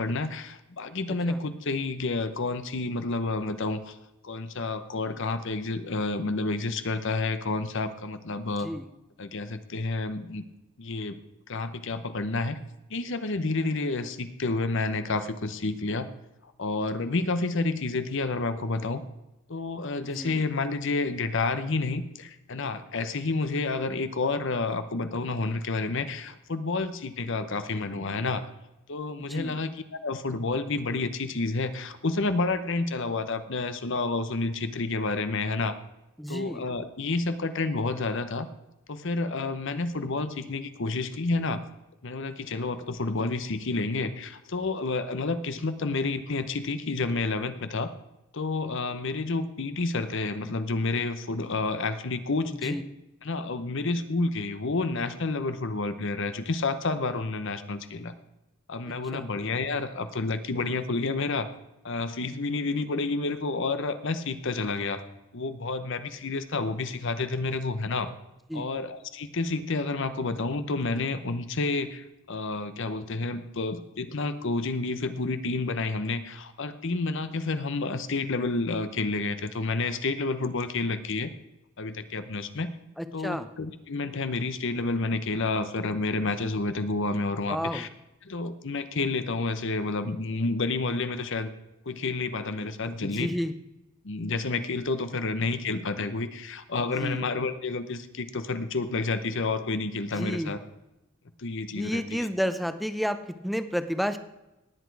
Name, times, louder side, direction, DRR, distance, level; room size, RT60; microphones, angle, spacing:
voice 1, 0.0-4.0 4.2-8.7 9.2-10.4 10.8-11.2 11.5-12.6 12.9-16.1 16.4-19.0 19.5-28.5 28.9-35.8 36.3-38.5 38.9-41.7 42.0-47.9 48.3-52.8 53.2-58.1 58.7-61.5 61.8-65.0 65.3-68.1 68.5-81.3 81.8-82.8 83.1-87.9 88.3-91.5 91.9-93.3 94.0-100.6 101.4-102.3, left 3 dB, 60° left, 11 dB, 0.9 m, -30 dB
voice 2, 29.2-29.7 36.2-36.6 52.6-52.8 58.9-59.3 68.5-68.7 83.0-83.5 87.5-87.9 93.0-93.5 96.8-97.2 100.2-100.5 101.7-104.2, equal, ahead, 10 dB, 0.7 m, -31 dB
18.5 x 8.4 x 4.7 m, 0.94 s
head